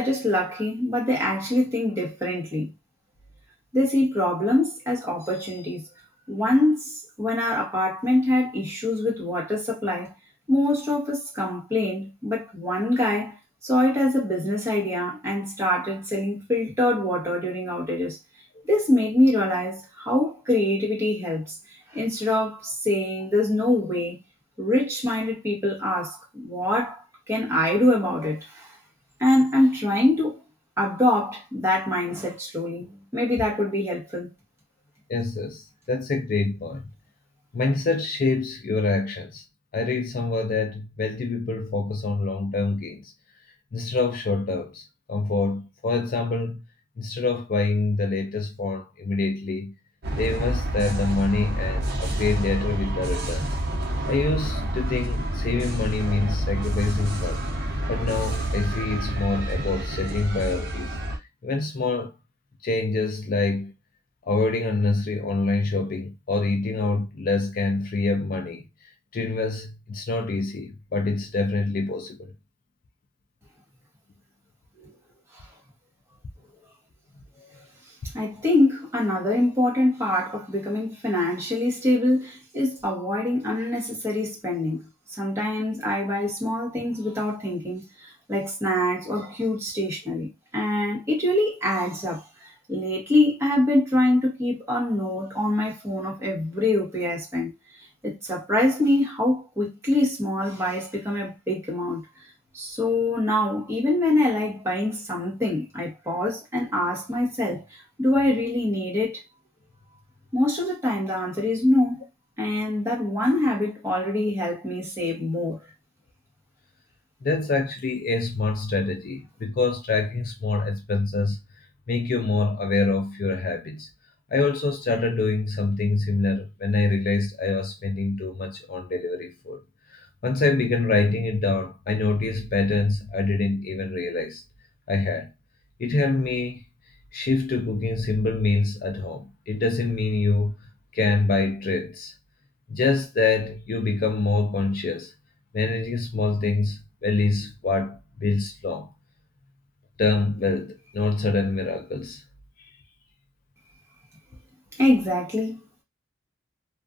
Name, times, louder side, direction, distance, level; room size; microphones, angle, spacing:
voice 1, 0.0-2.7 3.7-5.9 6.3-10.1 10.5-13.4 13.6-18.2 18.6-21.5 21.9-24.2 24.6-28.7 29.2-30.4 30.8-34.3 74.8-74.9 77.4-77.6 78.1-84.9 85.2-97.5 98.0-102.0 102.5-109.2 110.3-112.0 112.4-115.6 154.8-155.6, left 1 dB, 15° right, 1.2 m, -24 dB
voice 2, 35.1-36.8 37.5-39.4 39.7-43.1 43.7-46.6 47.0-49.7 50.2-53.5 54.1-57.4 57.9-61.0 61.4-62.1 62.6-63.7 64.3-68.6 69.1-72.3 117.2-121.4 121.9-123.9 124.3-129.6 129.9-134.4 134.9-135.3 135.8-136.6 137.1-140.5 140.9-142.1 142.7-145.1 145.5-148.9 150.0-152.2, left 3 dB, 45° left, 0.4 m, -25 dB
sound 1, 50.0-61.2, right 1 dB, 55° right, 0.8 m, -28 dB
2.5 x 2.3 x 2.5 m
head